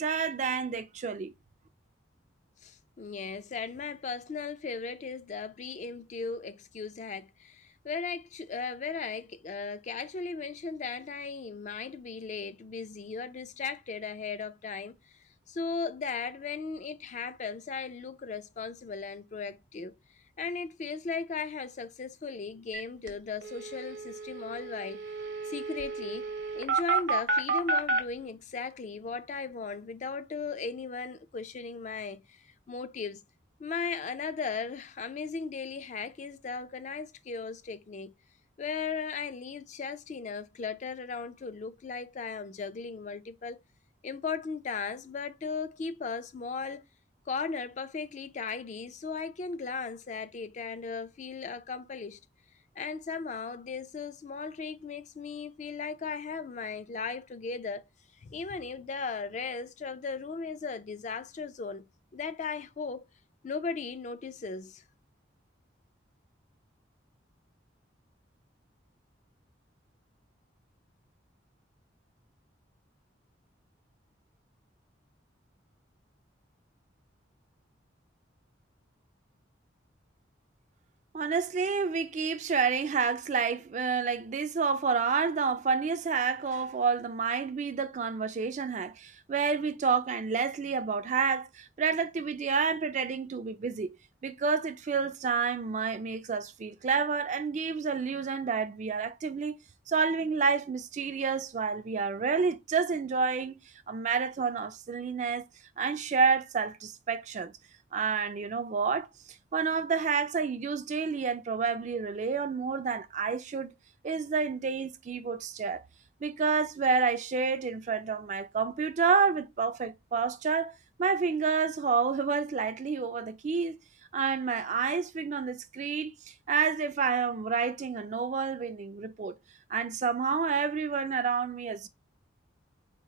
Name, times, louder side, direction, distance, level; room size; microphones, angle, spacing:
voice 1, 0.0-1.3 81.1-94.0 94.2-99.6 99.9-103.6 103.9-105.4 105.8-107.5 107.9-109.1 109.5-113.7 114.0-115.8 116.2-120.7 121.0-123.8 124.1-126.1 126.5-129.4 129.7-131.9, right 5 dB, 40° right, 0.3 m, -29 dB
voice 2, 2.6-14.9 15.5-20.0 20.4-25.0 25.5-33.2 33.6-38.1 38.6-43.6 44.0-46.8 47.3-52.2 52.8-57.9 58.2-61.9 62.1-63.0 63.4-64.8, left 5 dB, 40° left, 0.3 m, -37 dB
sound 1, 22.7-22.8 23.1-23.2 23.4-28.0, right 3 dB, 65° right, 0.7 m, -31 dB
4.2 x 3.0 x 2.7 m
head